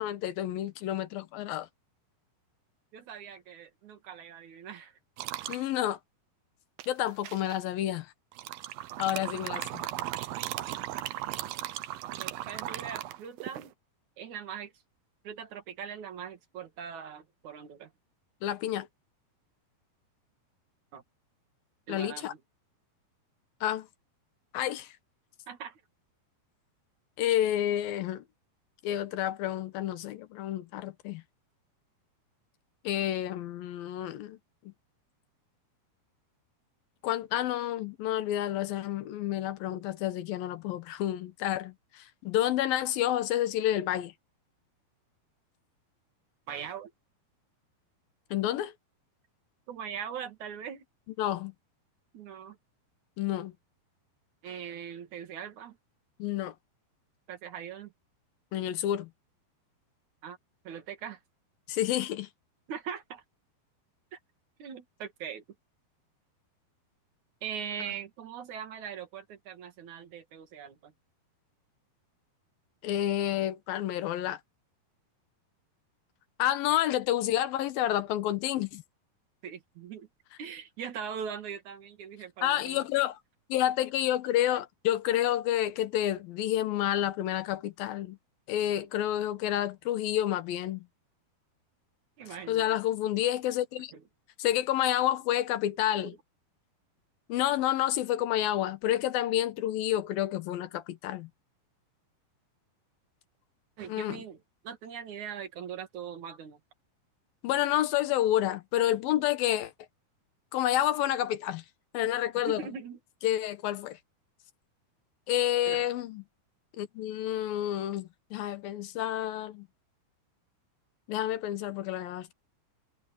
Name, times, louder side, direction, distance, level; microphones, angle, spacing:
voice 1, 0.0-1.7 5.5-6.0 6.9-8.1 9.0-9.8 18.4-18.9 21.9-22.3 23.6-23.9 24.5-24.9 27.2-28.2 28.8-31.2 32.8-34.4 34.7-34.8 37.0-44.1 48.3-48.7 51.2-51.5 53.2-53.5 56.2-56.5 58.5-59.1 61.7-62.3 72.8-74.4 76.4-78.8 82.4-83.2 83.5-88.2 88.5-90.9 92.5-93.9 94.4-96.1 97.3-101.3 103.9-104.2 107.4-109.7 110.5-111.6 111.9-112.6 113.2-114.0 115.3-116.2 116.8-119.7 121.1-122.3, left 12 dB, 70° left, 2.7 m, -29 dB
voice 2, 2.9-5.0 5.5-5.6 12.2-13.7 14.2-14.7 15.2-17.9 20.9-21.0 21.9-22.4 25.5-25.8 46.5-46.9 49.7-50.8 52.1-52.6 54.4-55.8 57.3-57.9 60.2-60.4 60.6-61.2 62.7-63.2 64.1-64.2 64.6-65.4 67.4-70.9 79.4-80.1 80.4-82.8 92.2-92.7 93.9-94.0 96.0-96.2 103.8-104.4 104.6-106.6 112.4-113.0 115.7-115.8, right 8 dB, 55° right, 3.1 m, -41 dB
sound 1, 5.2-5.6 6.8-7.6 8.3-13.7, right 14 dB, 75° right, 2.7 m, -37 dB
omnidirectional pair, 4.6 m